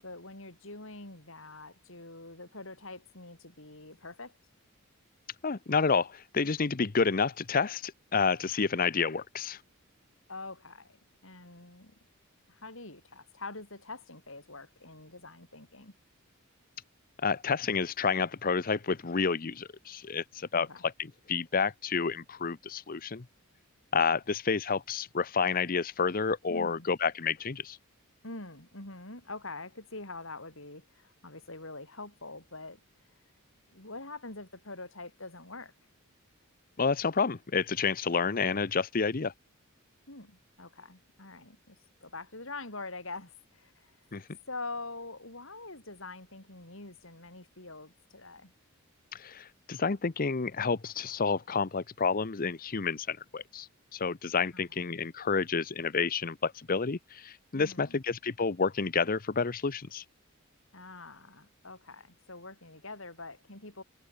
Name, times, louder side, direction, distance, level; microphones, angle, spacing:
voice 1, 0.0-4.3 10.3-11.0 11.2-11.9 12.5-15.9 20.5-20.8 26.5-26.9 28.2-32.8 33.7-35.7 40.1-41.8 42.0-43.9 44.5-48.5 54.5-54.7 57.5-58.0 60.7-63.8, left 3 dB, 60° left, 7.6 m, -44 dB
voice 2, 5.4-9.6 17.2-23.3 23.9-27.8 36.8-39.3 44.1-44.2 49.1-60.0, left 5 dB, 40° left, 0.7 m, -29 dB
head